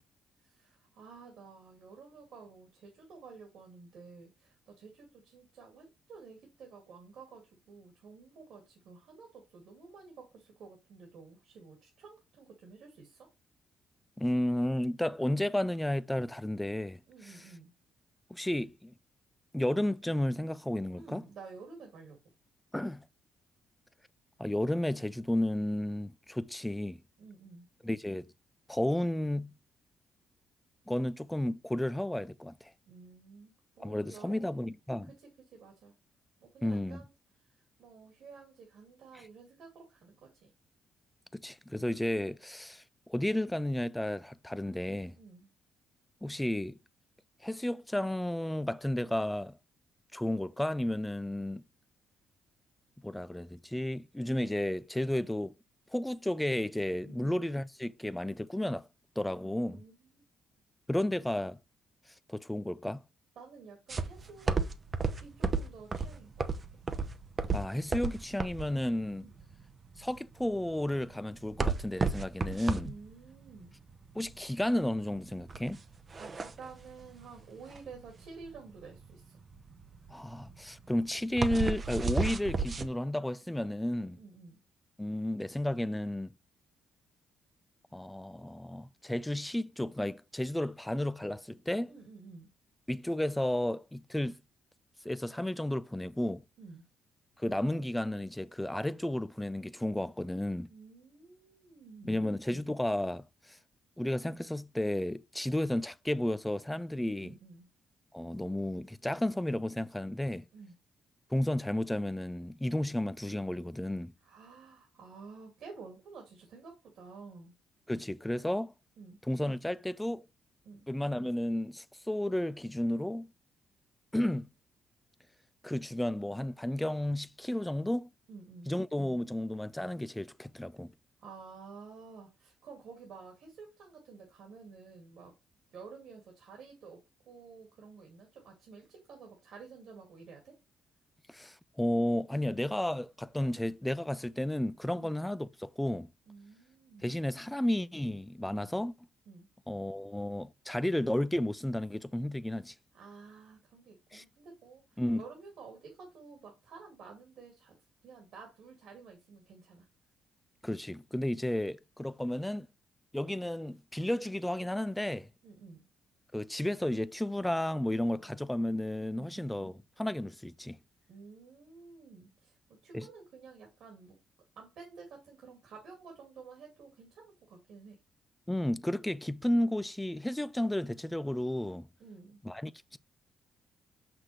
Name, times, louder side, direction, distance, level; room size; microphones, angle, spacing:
voice 1, 0.4-13.3 17.1-17.7 18.4-18.5 20.9-22.2 27.2-27.7 32.9-34.6 35.0-35.9 36.4-37.1 37.8-40.5 45.2-45.5 57.0-57.5 59.4-60.2 63.4-64.7 65.2-66.8 69.2-69.3 72.8-73.8 76.2-79.4 84.1-84.6 91.9-92.5 96.6-96.8 100.7-102.3 107.0-107.7 110.5-110.7 114.2-117.5 119.0-119.2 120.6-120.9 128.3-128.7 131.2-135.3 135.7-140.5 144.9-145.1 146.3-147.1 148.5-148.7 149.3-149.5 152.9-157.7 158.0-159.9 165.4-165.8 168.2-168.3 169.1-169.8 171.1-172.6 172.8-174.2 174.6-178.0 182.0-182.4, right 4 dB, 70° right, 2.3 m, -51 dB
voice 2, 14.2-17.5 18.3-18.9 19.5-21.3 22.7-23.0 24.4-27.0 27.8-28.3 28.7-29.5 30.9-32.7 33.8-35.1 36.6-37.0 39.1-39.3 41.3-42.8 43.1-45.2 46.2-46.8 47.4-49.6 50.1-51.6 53.0-55.5 55.9-58.9 59.2-59.8 60.9-61.6 62.3-63.0 67.5-69.3 70.0-73.0 74.1-75.8 80.1-84.2 85.0-86.3 87.9-91.9 92.9-94.4 95.0-96.4 97.4-100.7 102.0-103.6 104.0-107.4 108.1-110.5 111.3-114.1 117.9-118.7 119.3-120.2 120.9-123.3 124.1-124.5 125.6-128.1 128.7-130.9 141.3-146.1 147.0-148.9 149.7-152.7 154.1-154.2 155.0-155.2 160.6-162.7 163.1-165.3 166.3-170.8 172.9-173.1 178.5-181.9 182.4-183.0, left 1 dB, 5° left, 0.5 m, -32 dB
sound 1, 63.9-82.9, right 4 dB, 35° right, 0.8 m, -34 dB
6.4 x 6.0 x 3.2 m
cardioid pair, 90°, 0 cm